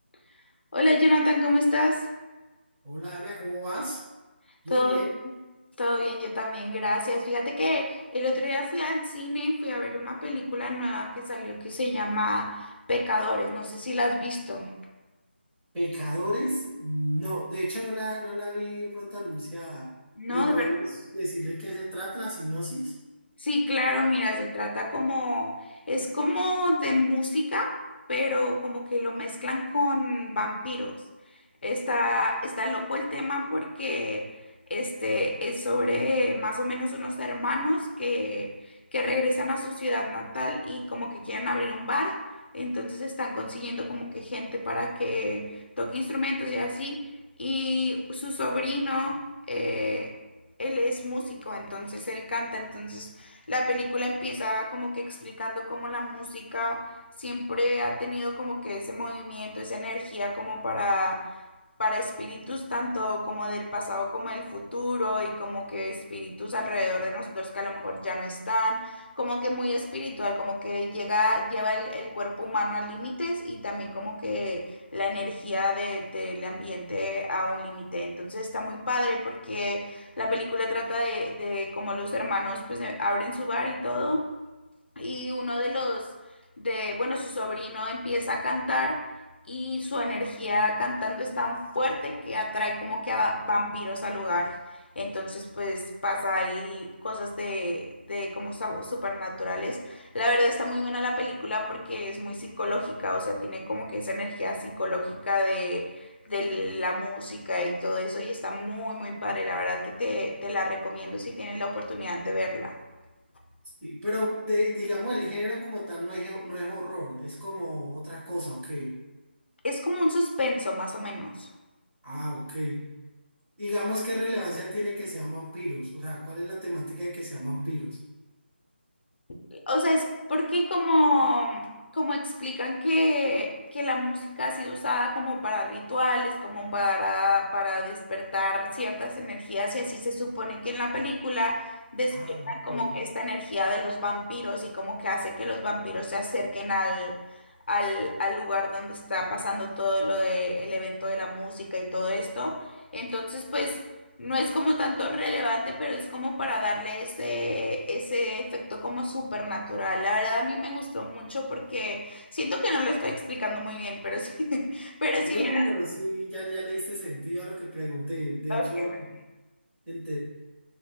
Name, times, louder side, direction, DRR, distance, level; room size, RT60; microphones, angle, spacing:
voice 1, 0.7-2.1 4.7-5.0 5.8-14.7 20.2-20.7 23.4-25.6 25.9-27.8 28.1-31.0 31.6-34.3 34.7-42.2 42.5-47.0 47.4-49.2 49.5-50.1 50.6-56.9 57.2-61.3 61.8-84.2 85.0-86.1 86.6-89.0 89.5-94.5 95.0-112.8 119.6-121.5 129.5-131.7 131.9-147.2 147.7-152.6 152.9-153.8 154.2-165.6 168.5-169.0, left 1 dB, 60° left, 1 dB, 0.5 m, -29 dB
voice 2, 2.8-4.0 4.6-5.1 15.7-19.9 20.3-23.0 113.8-119.0 122.0-122.8 123.6-128.0 142.1-142.9 165.2-169.1 169.9-170.2, equal, 5° right, -12 dB, 0.5 m, -31 dB
2.6 x 2.2 x 4.1 m, 1.1 s
figure-of-eight pair, 170°, 6 cm